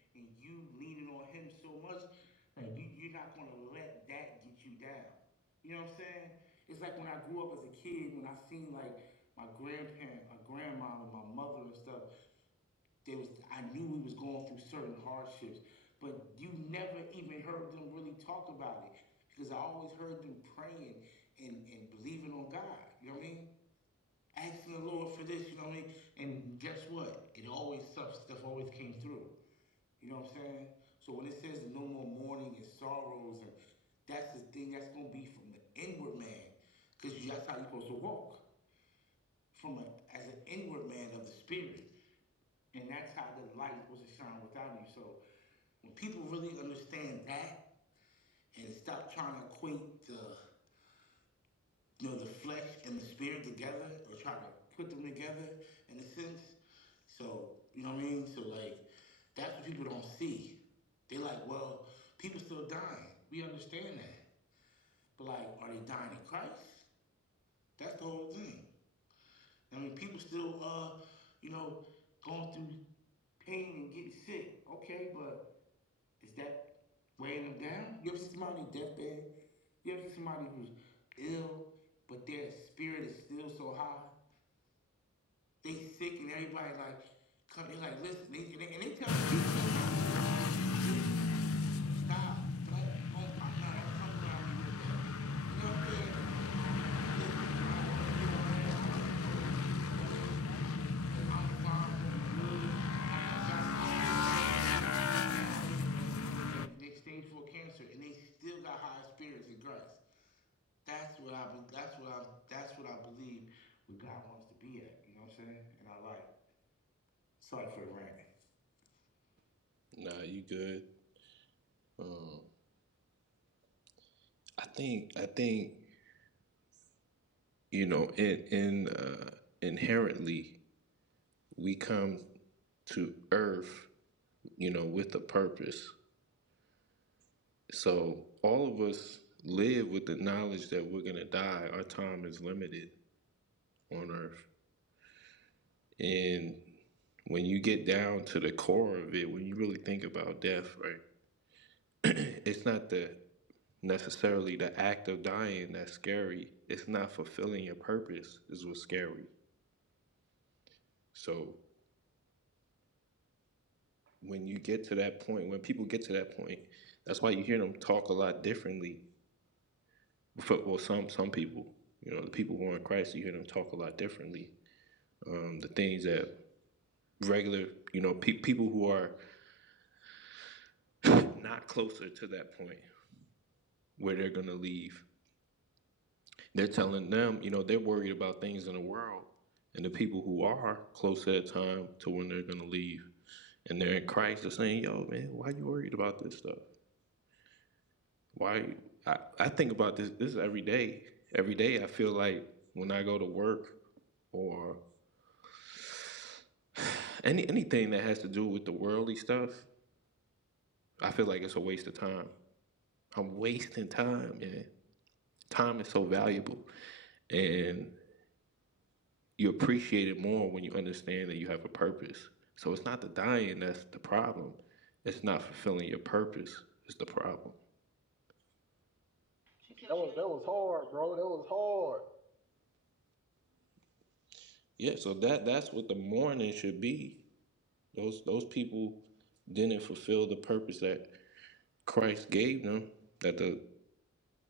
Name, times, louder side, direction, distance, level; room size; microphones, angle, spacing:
voice 1, 0.1-5.1 5.6-6.3 6.7-12.3 13.0-19.0 19.3-23.5 24.3-29.3 30.0-30.7 31.0-33.5 34.1-38.4 39.5-42.1 42.7-45.5 45.8-47.5 48.1-48.2 48.5-50.5 50.8-51.1 52.0-60.5 61.1-64.2 64.6-64.8 65.2-66.9 67.8-68.6 69.2-71.7 72.2-72.8 73.4-75.4 76.2-76.6 77.2-79.2 79.8-81.6 82.1-84.1 85.6-87.1 87.5-90.2 90.8-91.3 91.9-95.0 95.5-96.5 97.1-100.5 101.1-102.7 103.1-110.3 110.9-116.2 117.4-118.3, left 2 dB, 40° left, 3.0 m, -46 dB
sound 1, 89.1-106.7, left 4 dB, 80° left, 0.7 m, -35 dB
voice 2, 120.0-120.8 122.0-122.5 124.6-125.7 127.7-129.3 129.6-130.5 131.6-132.2 132.9-133.9 134.6-135.9 137.7-142.9 143.9-144.4 145.2-145.3 146.0-146.6 147.3-151.0 152.0-153.1 153.8-159.3 161.2-161.5 164.2-166.6 167.1-169.0 170.4-171.6 172.1-174.5 175.3-176.3 177.2-179.4 180.0-180.7 181.0-182.8 184.0-185.0 186.4-189.2 189.7-196.6 198.4-198.7 199.1-201.0 201.3-202.4 202.7-203.7 204.3-204.8 205.4-206.4 206.7-209.6 211.0-212.3 213.1-214.7 215.5-217.9 219.4-222.3 222.6-224.5 225.0-226.6 227.1-227.4 234.3-234.5 234.8-237.1 237.9-239.0 239.5-241.0 241.4-241.5 241.9-242.9 243.2-243.6, right 4 dB, 50° right, 0.6 m, -34 dB
voice 3, 229.8-232.0, right 1 dB, 10° right, 0.7 m, -35 dB
15.5 x 8.3 x 7.9 m
head